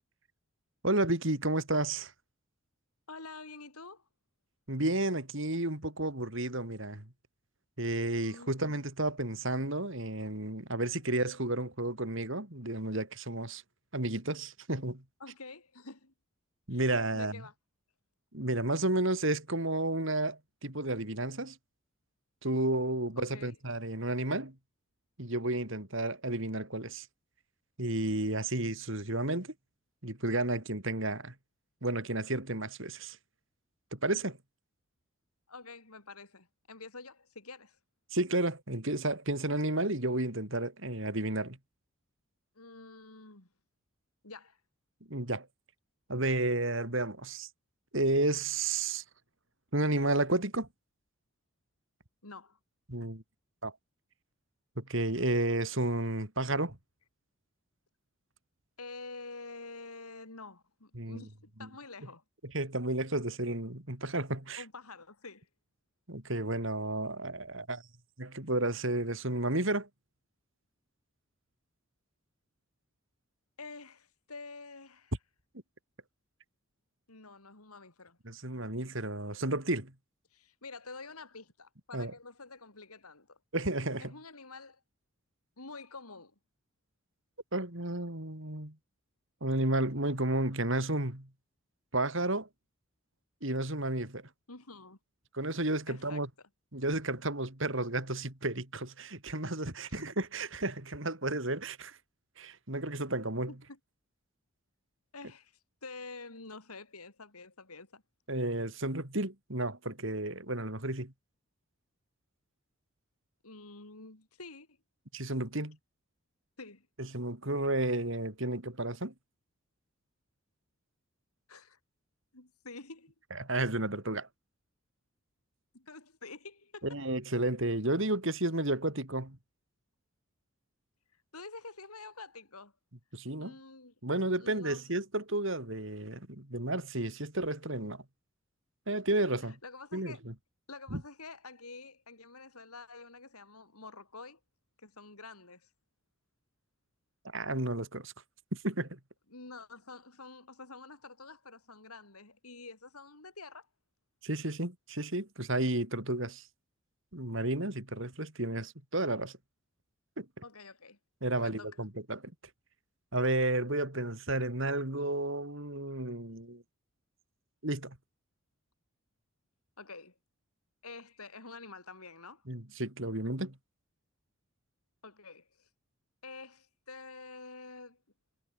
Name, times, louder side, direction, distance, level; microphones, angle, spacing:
voice 1, 0.8-2.1 4.7-7.1 7.8-13.6 13.9-15.0 16.7-17.4 18.3-21.6 22.4-24.5 25.2-27.1 27.8-29.5 30.0-31.3 31.8-33.2 33.9-34.4 38.1-41.6 45.1-45.5 46.1-47.5 47.9-49.0 49.7-50.7 52.9-53.2 53.6-53.7 54.8-56.8 61.0-61.2 61.6-61.7 62.5-64.6 66.1-67.8 68.2-69.9 78.3-79.9 81.9-82.1 83.5-84.1 87.5-88.8 89.4-91.3 91.9-92.5 93.4-94.2 95.3-96.3 96.7-102.0 102.4-103.5 108.3-111.1 115.1-115.8 117.0-119.1 123.3-124.3 126.8-129.4 133.1-133.5 134.0-138.0 138.9-139.6 139.9-140.3 140.9-141.0 147.3-148.1 148.5-149.0 154.2-156.4 157.1-159.4 160.2-160.3 161.2-162.2 163.1-166.6 167.6-168.0 172.5-173.6, right 2 dB, 60° right, 3.6 m, -32 dB
voice 2, 3.1-4.0 8.2-8.6 10.9-11.0 15.2-16.1 16.7-17.5 23.2-23.6 35.5-37.8 42.6-43.5 44.2-44.6 52.2-52.6 58.8-62.2 64.6-65.5 73.6-75.1 77.1-78.2 80.3-83.4 84.0-84.8 85.6-86.3 94.5-95.0 95.9-96.2 99.9-100.0 103.5-103.8 105.1-105.5 105.8-108.0 113.4-114.7 116.6-116.9 121.5-121.8 122.3-123.1 125.7-127.0 131.3-132.7 133.4-133.9 134.4-134.8 139.4-140.2 140.7-144.4 144.8-145.7 149.3-153.7 160.4-161.0 161.4-161.7 169.8-170.2 170.8-172.4 175.0-175.7 176.2-178.0, left 3 dB, 85° left, 4.2 m, -48 dB
head